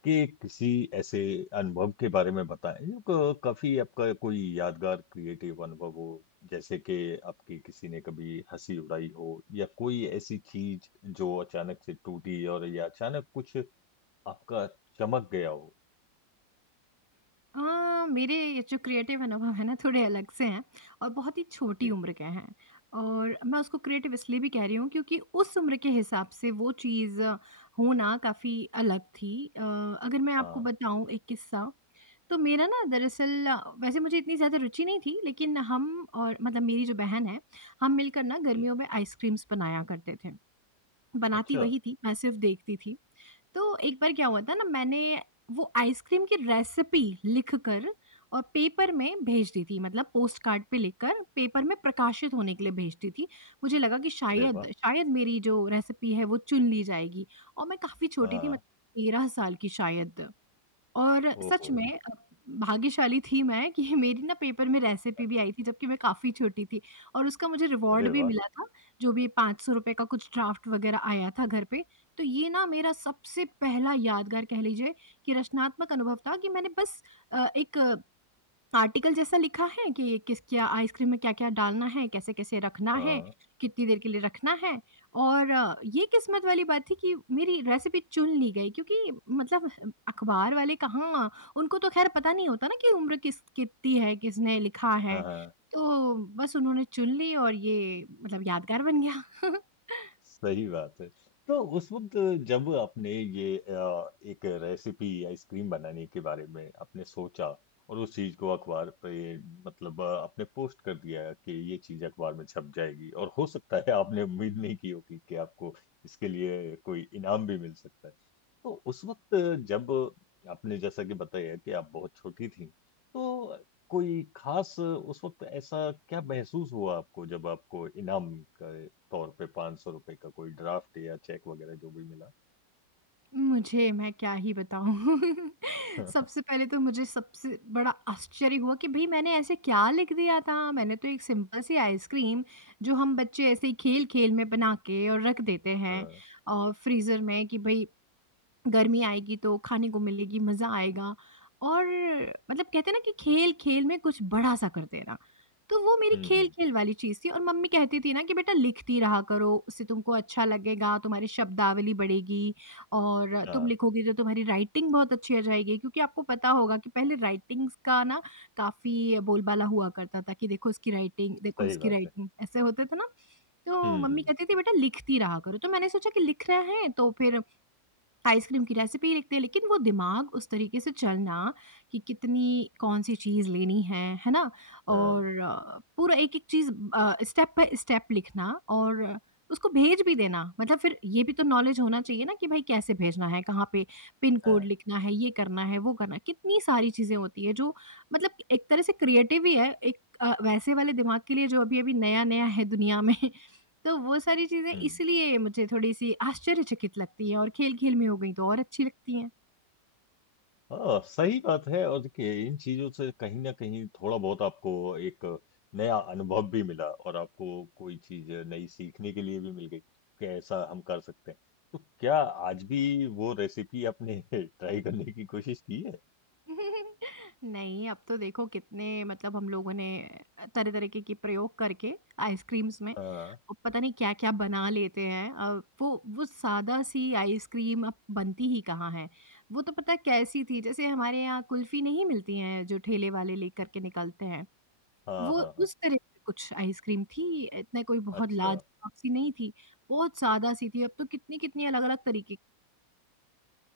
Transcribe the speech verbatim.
आपके किसी ऐसे अनुभव के बारे में बताएँ जो क काफ़ी आपका कोई यादगार क्रिएटिव अनुभव हो, जैसे कि आपकी किसी ने कभी हँसी उड़ाई हो या कोई ऐसी चीज़ जो अचानक से टूटी और या अचानक कुछ आपका चमक गया हो? अ, मेरे ये जो क्रिएटिव अनुभव है ना थोड़े अलग से हैं और बहुत ही छोटी जी। उम्र के हैं। और मैं उसको क्रिएटिव इसलिए भी कह रही हूँ क्योंकि उस उम्र के हिसाब से वो चीज़ होना काफ़ी अलग थी। अ, अगर मैं आपको हाँ, बताऊँ एक किस्सा, तो मेरा ना दरअसल अ, वैसे मुझे इतनी ज़्यादा रुचि नहीं थी, लेकिन हम और मतलब मेरी जो बहन है, हम मिलकर ना जी। गर्मियों में आइसक्रीम्स बनाया करते थे। बनाती अच्छा, वही थी, मैं सिर्फ़ देखती थी। तो एक बार क्या हुआ था ना, मैंने वो आइसक्रीम की रेसिपी लिख कर और पेपर में भेज दी थी, मतलब पोस्ट कार्ड पे लिखकर पेपर में प्रकाशित होने के लिए भेजती थी। मुझे लगा कि अरे शायद वाह! शायद मेरी जो रेसिपी है वो चुन ली जाएगी, और मैं काफ़ी छोटी थी, हाँ, मतलब तेरह साल की शायद। और सच ओहो! में अ, भाग्यशाली थी मैं कि मेरी ना पेपर में रेसिपी भी आई थी, जबकि मैं काफ़ी छोटी थी, और उसका मुझे रिवॉर्ड अरे भी वाह! मिला था, जो भी ₹पाँच सौ रुपए का कुछ ड्राफ्ट वग़ैरह आया था घर पे। तो ये ना मेरा सबसे पहला यादगार कह लीजिए कि रचनात्मक अनुभव था कि मैंने बस अ, एक आर्टिकल जैसा लिखा है कि किस क्या आइसक्रीम में क्या-क्या डालना है, कैसे-कैसे रखना है, हाँ, कितनी देर के लिए रखना है। और अ, ये किस्मत वाली बात थी कि मेरी रेसिपी चुन ली गई, क्योंकि मतलब अखबार वाले कहाँ, उनको तो ख़ैर पता नहीं होता ना कि उम्र किस कितनी है, किसने लिखा हाँ, है। हाँ। तो बस उन्होंने चुन ली और ये मतलब यादगार बन गया। सही बात है। तो उस वक़्त जब आपने ये अ, एक रेसिपी आइसक्रीम बनाने के बारे में आपने सोचा और उस चीज़ को अखबार पे मतलब अ, आपने पोस्ट कर दिया कि ये चीज़ अखबार में छप जाएगी और हो सकता है आपने उम्मीद नहीं की होगी कि आपको इसके लिए कोई इनाम भी मिल सकता है। तो उस वक़्त जब आपने जैसा कि बताया कि आप बहुत छोटी थीं, तो कोई ख़ास उस वक़्त ऐसा क्या महसूस हुआ आपको जब आपको इनाम के तौर पे ₹पाँच सौ रुपए का कोई ड्राफ्ट या चेक वग़ैरह जो भी मिला? मुझे मैं क्या ही बताऊँ। सबसे पहले तो मुझे सबसे बड़ा आश्चर्य हुआ कि भई मैंने ऐसे क्या लिख दिया था? मैंने तो एक सिंपल सी आइसक्रीम, जो हम बच्चे ऐसे ही खेल-खेल में बना के और रख देते हैं हाँ, अ, फ्रीज़र में कि भई गर्मी आएगी तो खाने को मिलेगी, मज़ा आएगा। और मतलब कहते हैं ना कि खेल-खेल में कुछ बड़ा-सा कर देना। तो वो मेरी हुँ, हुँ। खेल-खेल वाली चीज़ थी, और मम्मी कहती थी ना कि बेटा लिखती रहा करो, उससे तुमको अच्छा लगेगा, तुम्हारी शब्दावली बढ़ेगी और तुम हाँ, लिखोगी तो तुम्हारी राइटिंग बहुत अच्छी आ जाएगी। क्योंकि आपको पता होगा कि पहले राइटिंग्स का ना काफ़ी बोलबाला हुआ करता था कि देखो इसकी राइटिंग, देखो सही इसकी बात है। राइटिंग, ऐसे होते थे ना। तो हुँ, मम्मी हुँ। कहती थी बेटा लिखती रहा करो। तो मैंने सोचा कि लिख रहे हैं तो फिर आइसक्रीम की रेसिपी लिखते हैं, लेकिन वो दिमाग उस तरीके से चलना कि कितनी कौन-सी चीज़ लेनी है, है ना? हाँ, और अ, पूरा एक-एक चीज़ अ, स्टेप बाय स्टेप लिखना और उसको भेज भी देना। मतलब फिर ये भी तो नॉलेज होना चाहिए ना कि भाई कैसे भेजना है, कहाँ पे पिन कोड हाँ, लिखना है, ये करना है, वो करना है। कितनी सारी चीज़ें होती हैं जो मतलब एक तरह से क्रिएटिव ही है, एक अ, वैसे वाले दिमाग के लिए जो अभी-अभी नया-नया है दुनिया में। तो वो सारी चीज़ें हुँ। इसलिए मुझे थोड़ी-सी आश्चर्यचकित लगती हैं, और खेल-खेल में हो गई तो और अच्छी लगती हैं। हाँ, सही बात है और देखिए इन चीज़ों से कहीं न कहीं थोड़ा बहुत आपको एक नया अनुभव भी मिला और आपको कोई चीज़ नई सीखने के लिए भी मिल गई, कि ऐसा हम कर सकते हैं। तो क्या आज भी वो रेसिपी आपने ट्राई करने की कोशिश की है? नहीं, अब तो देखो कितने मतलब हम लोगों ने तरह तरीके के प्रयोग करके आइसक्रीम्स में हाँ, और पता नहीं क्या-क्या बना लेते हैं। अ, वो वो सादा-सी आइसक्रीम अब बनती ही कहाँ है। वो तो पता है कैसी थी, जैसे हमारे यहाँ कुल्फ़ी नहीं मिलती हैं जो ठेले वाले लेकर के निकलते हैं। हाँ, वो हाँ, हाँ। उस तरह की कुछ आइसक्रीम थी, इतना कोई बहुत अच्छा, लाजवाब सी नहीं थी, बहुत सादा सी थी। अब तो कितनी-कितनी अलग-अलग तरीके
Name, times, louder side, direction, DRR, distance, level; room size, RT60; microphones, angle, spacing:
voice 1, 0.0-6.2 6.5-13.7 14.3-15.7 21.8-21.9 30.4-30.6 38.5-38.6 41.5-41.7 54.4-54.6 58.2-58.6 61.4-61.7 67.9-68.3 82.9-83.3 95.1-95.5 100.4-101.1 101.5-107.6 107.9-117.8 118.0-118.1 118.6-120.1 120.4-122.7 123.1-123.6 123.9-132.3 136.0-136.1 145.9-146.2 156.1-156.3 163.5-163.7 171.6-171.9 173.8-174.3 184.9-185.2 194.4-194.6 204.7-204.9 210.7-215.4 215.7-219.8 220.2-221.3 222.0-226.0 233.0-233.4 245.1-245.5 248.1-248.6, left 8 dB, 70° left, 1.8 m, -33 dB
voice 2, 17.5-22.5 22.9-31.7 32.3-40.4 41.1-43.0 43.2-45.2 45.5-47.9 48.3-58.6 58.9-60.3 60.9-62.2 62.5-68.7 69.0-71.8 72.2-74.9 75.3-76.9 77.3-78.0 78.7-83.2 83.6-84.8 85.1-95.2 95.7-99.6 99.9-100.1 133.3-147.9 148.6-151.1 151.6-155.2 155.7-173.1 173.7-177.4 178.2-189.2 189.5-203.5 203.8-209.3 226.5-233.0 233.2-233.3 233.6-239.1 239.5-244.5 245.2-246.0 246.4-248.6 249.0-249.5 249.9-252.4, equal, 10° right, 2.7 m, -28 dB
open air
omnidirectional pair, 2.0 m